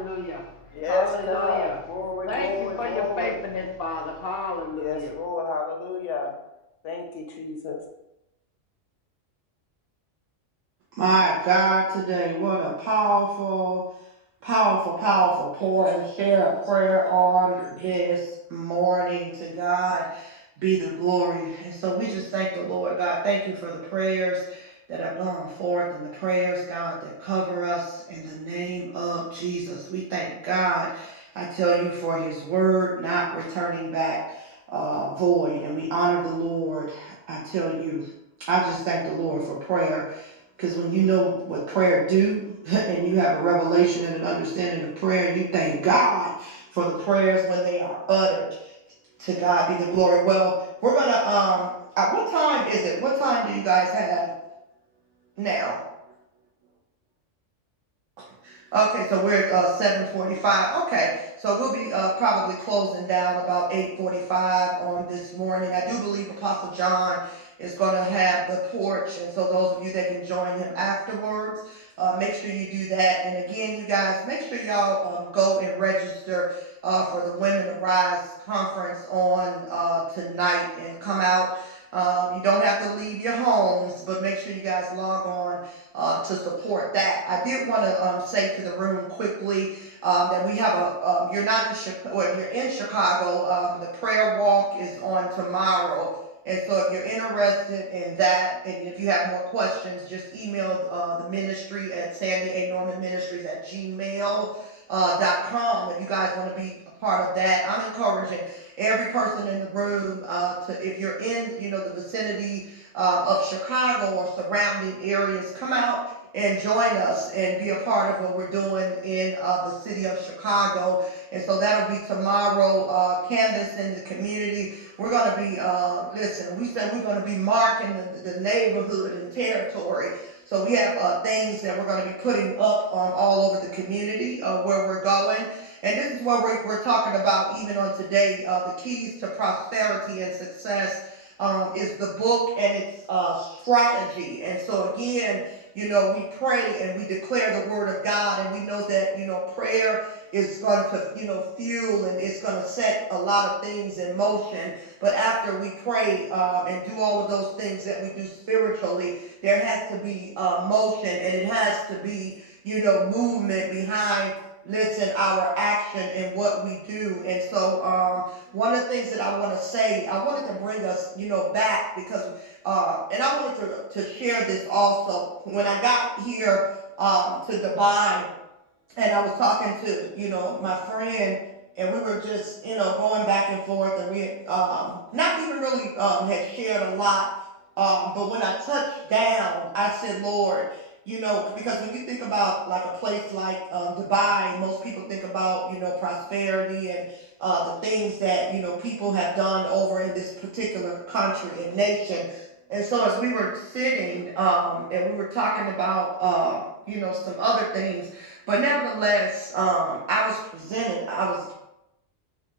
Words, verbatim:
Hallelujah. Yes, hallelujah. Lord. Thank you for your faithfulness, Father. Hallelujah. Yes, Lord. Hallelujah. Thank you, Jesus. My God, today, what a powerful, powerful, powerful pour and share a prayer on this morning. To God be the glory. And so we just thank the Lord, God. Thank you for the prayers that have gone forth and the prayers, God, that cover us in the name of Jesus. We thank God, I tell you, for his word not returning back uh, void. And we honor the Lord. I tell you, I just thank the Lord for prayer. Because when you know what prayer do, and you have a revelation and an understanding of prayer, you thank God for the prayers when they are uttered. To God be the glory. Well, we're going to, um, at what time is it? What time do you guys have now? Okay, so we're at uh, seven forty-five. Okay, so we'll be uh, probably closing down about eight forty-five on this morning. I do believe Apostle John is going to have the porch, and so those of you that can join him afterwards, uh, make sure you do that. And again, you guys, make sure y'all um, go and register uh, for the Women of Rise conference on uh, tonight and come out. Um, you don't have to leave your homes, but make sure you guys log on uh, to support that. I did want to um, say to the room quickly um, that we have a, um, you're not in Chicago, well, you're in Chicago, um, the prayer walk is on tomorrow. And so if you're interested in that, and if you have more questions, just email uh, the ministry at Sandy A. Norman Ministries at gmail dot com if you guys want to be a part of that. I'm encouraging every person in the room uh, to, if you're in, you know, the vicinity uh, of Chicago or surrounding areas, come out and join us and be a part of what we're doing in uh, the city of Chicago. And so that'll be tomorrow, uh, canvas in the community. We're going to be, uh, listen, we said we're going to be marking the, the neighborhood and territory. So we have uh, things that we're going to be putting up on all over the community uh, where we're going. And this is what we're, we're talking about even on today, uh, the keys to prosperity and success um, is the book and its uh, strategy. And so again, you know, we pray and we declare the word of God, and we know that, you know, prayer is going to, you know, fuel and it's going to set a lot of things in motion. But after we pray uh, and do all of those things that we do spiritually, there has to be uh, motion, and it has to be, you know, movement behind, listen, our action and what we do. And so um, one of the things that I want to say, I wanted to bring us, you know, back because, uh, and I wanted to, to share this also. When I got here um, to Dubai, and I was talking to, you know, my friend, and we were just, you know, going back and forth, and we um, not even really um, had shared a lot. Um, but when I touched down, I said, Lord, you know, because when you think about like a place like um, Dubai, most people think about, you know, prosperity and uh, the things that, you know, people have done over in this particular country and nation. And so as we were sitting um, and we were talking about, uh, you know, some other things, but nevertheless, um, I was presented, I was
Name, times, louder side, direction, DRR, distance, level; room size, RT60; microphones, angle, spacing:
voice 1, 0.0-0.4 0.9-1.8 2.3-5.1, left 3 dB, 55° left, 2 dB, 0.8 m, -30 dB
voice 2, 0.8-3.3 4.8-6.3 6.8-7.8, left 4 dB, 75° left, 3 dB, 1.0 m, -29 dB
voice 3, 11.0-13.8 14.4-38.1 38.4-40.3 40.6-48.7 49.2-50.5 50.8-54.3 55.4-55.7 58.4-96.1 96.4-106.8 107.0-116.0 116.3-164.3 164.6-176.6 177.0-178.3 179.0-181.4 181.8-187.3 187.8-202.4 202.7-211.5, right 3 dB, 75° right, -5 dB, 1.1 m, -25 dB
6.7 x 2.4 x 2.9 m, 0.86 s
omnidirectional pair, 1.3 m